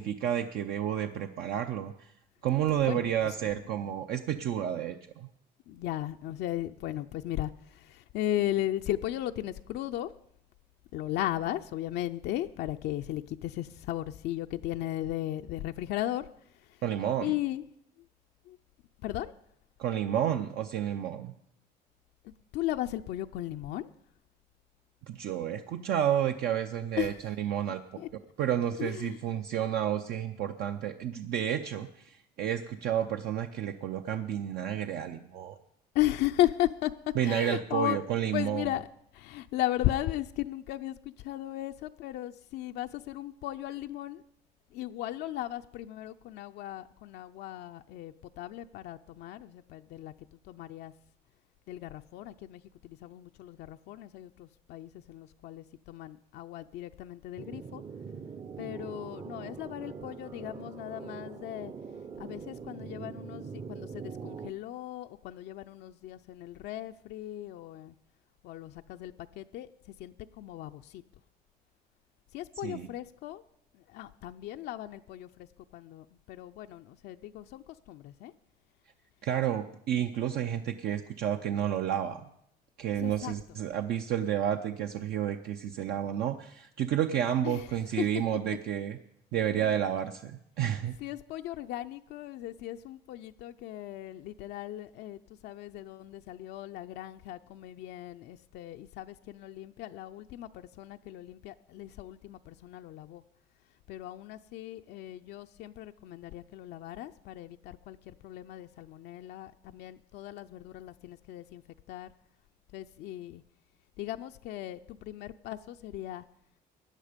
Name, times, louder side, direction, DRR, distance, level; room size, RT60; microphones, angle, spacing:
voice 1, 0.0-2.1 2.4-5.3 16.8-17.3 19.8-21.3 25.1-27.8 28.4-35.6 37.2-38.7 72.6-72.9 79.2-82.3 82.8-89.0 89.3-90.9, right 10 dB, 70° right, 6 dB, 0.7 m, -31 dB
voice 2, 2.7-3.5 3.8-3.9 4.6-4.7 5.7-10.1 10.9-16.3 16.7-16.8 17.2-17.6 18.5-18.6 19.0-19.3 22.2-23.9 27.0-27.2 28.0-28.1 28.8-29.2 35.9-36.9 37.2-38.0 38.3-38.9 39.1-44.2 44.7-50.1 50.4-50.9 51.7-57.8 58.6-61.7 62.2-67.9 68.4-69.7 70.0-71.0 72.3-73.4 73.7-75.5 75.7-78.3 83.0-83.3 87.4-87.7 88.0-88.1 89.6-89.7 91.0-103.2 103.9-111.6 111.9-112.1 112.7-113.4 114.0-116.2, left 14 dB, 80° left, 7 dB, 0.5 m, -36 dB
Glissando Tremolo Vibes, 57.4-64.5, right 6 dB, 30° right, 0.6 m, -43 dB
16.5 x 10.5 x 5.1 m, 0.73 s
cardioid pair, 110°, 17 cm